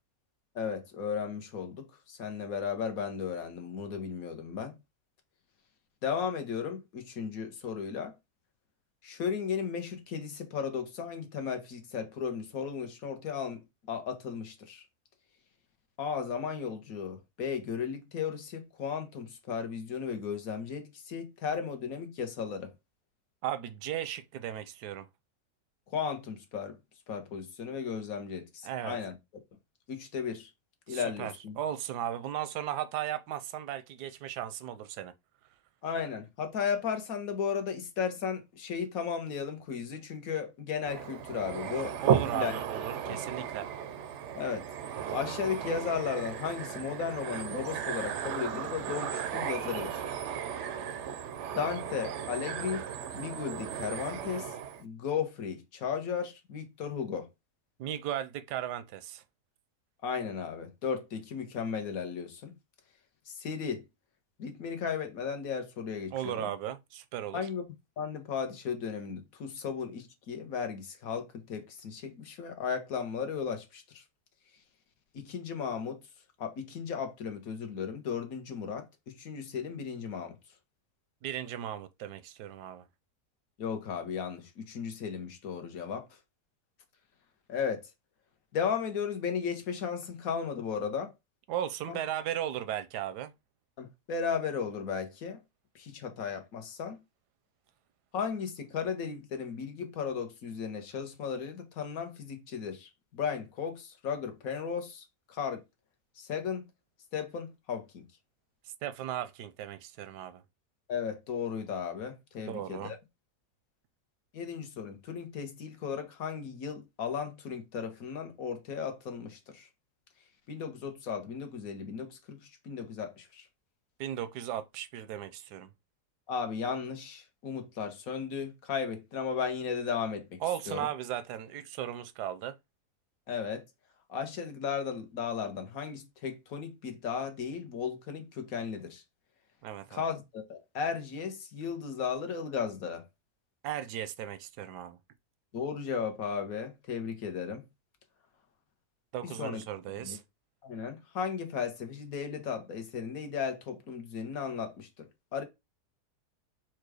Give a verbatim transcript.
Evet, öğrenmiş olduk. Seninle beraber ben de öğrendim. Bunu da bilmiyordum ben. Devam ediyorum üçüncü soruyla. Schrödinger'in meşhur kedisi paradoksu hangi temel fiziksel problemi sorulmak için ortaya al- a- atılmıştır? A. Zaman yolculuğu. B. Görelilik teorisi. Kuantum süpervizyonu ve gözlemci etkisi. Termodinamik yasaları. Abi C şıkkı demek istiyorum. Kuantum süper, süperpozisyonu ve gözlemci etkisi. Evet. Aynen. Üçte bir. Süper. İlerliyorsun. Olsun abi. Bundan sonra hata yapmazsam belki geçme şansım olur senin. Aynen. Hata yaparsan da bu arada istersen şeyi tamamlayalım quiz'i. Çünkü genel kültür abi bu. Olur İlla. abi olur. Kesinlikle. Evet. Aşağıdaki yazarlardan hangisi modern romanın babası olarak kabul edilir ve Don Quixote'un yazarıdır? Dante Alighieri, Miguel de Cervantes, Geoffrey Chaucer, Victor Hugo. Miguel de Cervantes. Aynen abi. dörtte iki mükemmel ilerliyorsun. Seri. Ritmini kaybetmeden diğer soruya Olur geçiyorum. abi. Süper olur. Hangi Osmanlı padişahı döneminde tuz, sabun, içki vergisi halkın tepkisini çekmiş ve ayaklanmalara yol açmıştır? İkinci Mahmut, a- ikinci Abdülhamit özür dilerim. Dördüncü Murat, üçüncü Selim, birinci Mahmut. Birinci Mahmut demek istiyorum abi. Yok abi yanlış. Üçüncü Selim'miş doğru cevap. Evet. Devam ediyoruz. Beni geçme şansın kalmadı bu arada. Olsun. Ama Berabere olur belki abi. berabere olur belki. Hiç hata yapmazsan. Hangisi kara deliklerin bilgi paradoksu üzerine çalışmalarıyla da tanınan fizikçidir? Brian Cox, Roger Penrose, Carl Sagan, Stephen Hawking. Stephen Hawking demek istiyorum abi. Evet doğruydu abi. Tebrik Doğru. ederim. Yedinci soru. Turing testi ilk olarak hangi yıl Alan Turing tarafından ortaya atılmıştır? bin dokuz yüz otuz altı, bin dokuz yüz elli, bin dokuz yüz kırk üç, bin dokuz yüz altmış bir. bin dokuz yüz altmış bir demek istiyorum. Abi yanlış. Umutlar söndü. Kaybettin ama ben yine de devam etmek Olsun istiyorum. abi zaten üç sorumuz kaldı. Evet. Aşağıdaki dağlardan, dağlardan hangisi tektonik bir dağ değil volkanik kökenlidir? Evet abi. Kaz Dağı, Erciyes, Yıldız Dağları, Ilgaz Dağı. Erciyes demek istiyorum abi. Doğru cevap abi. Tebrik ederim. Bir Dokuzuncu sonraki sorudayız. Aynen. Hangi felsefeci Devlet adlı eserinde ideal toplum düzenini anlatmıştır? Ar-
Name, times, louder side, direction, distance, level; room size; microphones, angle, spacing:
voice 1, 0.5-4.8 6.0-8.1 9.0-14.8 16.0-22.7 25.9-26.8 27.1-29.2 29.9-30.5 30.9-31.6 35.8-42.5 43.1-43.2 44.3-44.6 45.1-50.0 51.5-52.9 53.1-57.3 60.0-62.5 63.3-63.8 64.4-66.5 67.3-67.6 68.0-74.0 75.1-76.0 76.4-80.4 83.6-86.1 87.5-87.9 88.5-91.1 91.9-92.0 93.8-95.4 95.7-97.0 98.1-105.6 106.2-106.7 107.1-108.1 110.9-113.0 114.3-119.7 120.5-123.5 126.3-130.9 133.3-133.6 134.1-139.0 139.9-143.0 145.5-147.6 149.2-149.6 150.0-150.2 150.6-155.4, left 6 dB, 65° left, 1.4 m, -35 dB
voice 2, 23.4-25.1 28.6-29.0 30.9-35.1 42.0-43.7 57.8-59.2 66.1-67.4 81.2-82.8 91.5-93.3 108.8-110.4 112.4-112.9 124.0-125.7 130.4-132.6 139.6-140.0 143.6-145.0 149.1-150.2, right 11 dB, 85° right, 1.2 m, -36 dB
sound 1, 40.9-54.8, right 8 dB, 70° right, 0.7 m, -35 dB
4.5 x 2.4 x 4.6 m
omnidirectional pair, 1.7 m